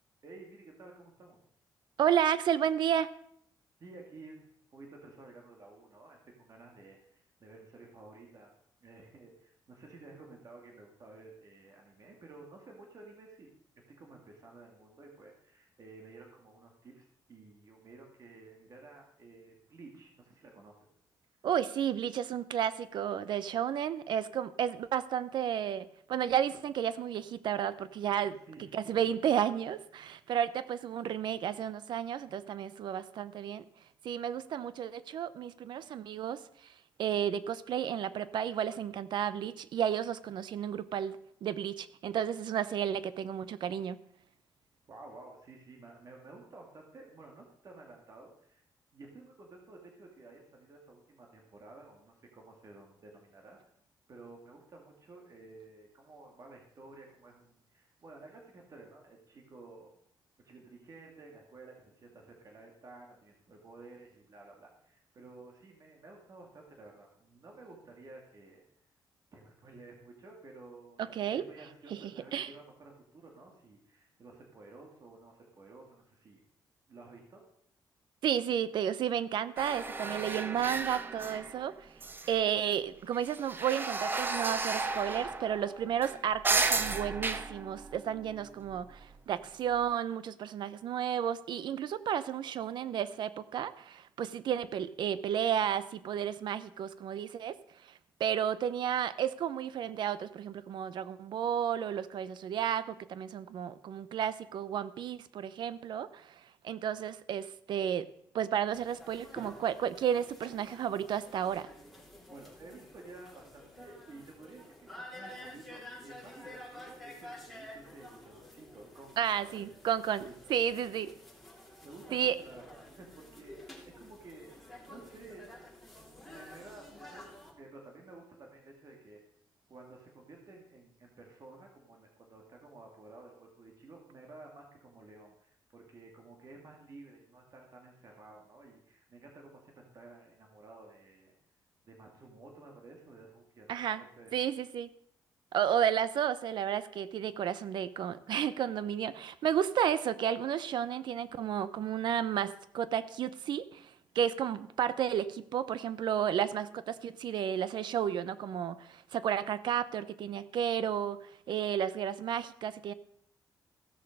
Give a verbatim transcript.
Hey, Viri, ¿qué tal? ¿Cómo estamos? Hola Axel, buen día. Sí, aquí un poquito estresado llegando de la U, ¿no? Estoy con ganas de, de ver mi serie favorita. Eh, no sé si te has comentado que me gusta ver eh, anime, pero no sé mucho de anime, sí. Estoy como empezando en el mundo y pues eh, me dieron como unos tips y me dieron que mirara eh, Bleach, no sé si la conoces. Uy, sí, Bleach es un clásico del shounen. Es como, es bastante, bueno, ya dicen que ya es muy viejita, ¿verdad? Porque ya que Sí, casi veinte años. Pero ahorita pues hubo un remake hace unos años, entonces también estuvo bastante bien. Sí, me gusta mucho. De hecho, mis primeros amigos eh, de cosplay en la prepa igual les encantaba Bleach y a ellos los conocí en un grupal de Bleach. Entonces es una serie a la que tengo mucho cariño. wow, wow, sí, sí, me, me, me gusta bastante. Bueno, no estoy tan adelantado y estoy muy contento del hecho de que haya salido esa última temporada, o no sé cómo se do- denominará, pero me gusta mucho eh, cómo va la historia, cómo es, un- bueno, la clásica historia, ¿no? El chico, el chico inteligente en la escuela que se sienta cerca de la ventana, tiene superpoderes y bla, bla, bla. Pero sí, me, me ha gustado bastante, la verdad. No me gustaría que, que me spoilees mucho, pero Ok. estoy muy ansioso de saber qué va a pasar a futuro, ¿no? Si él va a ser poderoso o no va a ser poderoso, no sé si lo has visto. Sí, sí, te digo, sí, me encanta. Este, también leí el manga, todo eso. Eh, como dices, no voy a intentar pues, no hacer spoilers, pero los primeros arcos son buenísimos. Están llenos como de acción, muchos personajes nuevos. Y incluso para hacer un shounen de esa época, pues sí tiene pel- eh, peleas y poderes mágicos, como dices. Pero tenía, es como muy diferente a otros, por ejemplo, como Dragon Ball o Los Caballeros del Zodiaco, que también son como, como un clásico, One Piece, por ejemplo. Entonces, este, pues para no hacer spoiler, como cuál- cuál- ¿quién es tu personaje favorito hasta ahora? Bueno, he visto ya bastante y te podría decir que mi personaje favorito eh, no es de anime, es el que es de dibujitos, con Con. Ah, sí, con con. Sí, sí, sí. Me gusta mucho, la Sí, verdad, porque es como que, no sé, me, me agrada mucho, eh, pero también me gusta también el hecho de que cuando se convierte en, en- en persona, como en- cuando está como apoderado del cuerpo de Ichigo, me agrada más que como león, porque como que es más libre y no estar tan encerrado, ¿no? Y me encanta como siempre está enamorado de, de Matsumoto, me parece, o de Rukia, ¿no? ajá, Entonces, sí, sí, sí. O, o de las dos, eh, la verdad es que tiene corazón de con- condominio. Me gusta eso, que algunos shonen tienen como, como una mascota cutesy, que es como parte del equipo. Por ejemplo, las mascotas cutesy de la serie Shoujo, ¿no? Como Sakura Card Captor, que tiene a Kero, eh, las guerras mágicas, que tiene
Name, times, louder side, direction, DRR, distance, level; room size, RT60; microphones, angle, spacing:
voice 1, 0.2-1.4 3.8-8.5 8.8-13.5 13.9-20.8 28.4-29.0 44.9-48.6 48.9-53.6 54.1-59.9 60.4-68.6 69.3-76.4 76.9-77.4 112.3-119.8 120.2-120.3 121.8-127.3 127.5-129.2 129.7-141.3 141.8-144.3, right 3 dB, 45° right, 1 dB, 2.4 m, -53 dB
voice 2, 2.0-3.1 21.4-28.4 28.7-33.6 34.0-36.4 37.0-44.0 71.1-71.5 71.9-72.5 78.2-81.9 82.3-97.6 97.8-97.9 98.2-108.1 108.3-111.7 119.2-121.1 122.1-122.4 143.7-144.0 144.3-144.9 145.5-162.9, right 9 dB, 75° right, 16 dB, 0.6 m, -32 dB
sound 1, 79.6-81.7 82.0-82.7 83.1-89.1 89.7-89.8, right 3 dB, 25° right, 0.7 m, -34 dB
sound 2, 108.7-127.5, left 1 dB, ahead, 3.4 m, -51 dB
15.0 x 6.7 x 5.3 m, 0.68 s
cardioid pair, 115°, 8 cm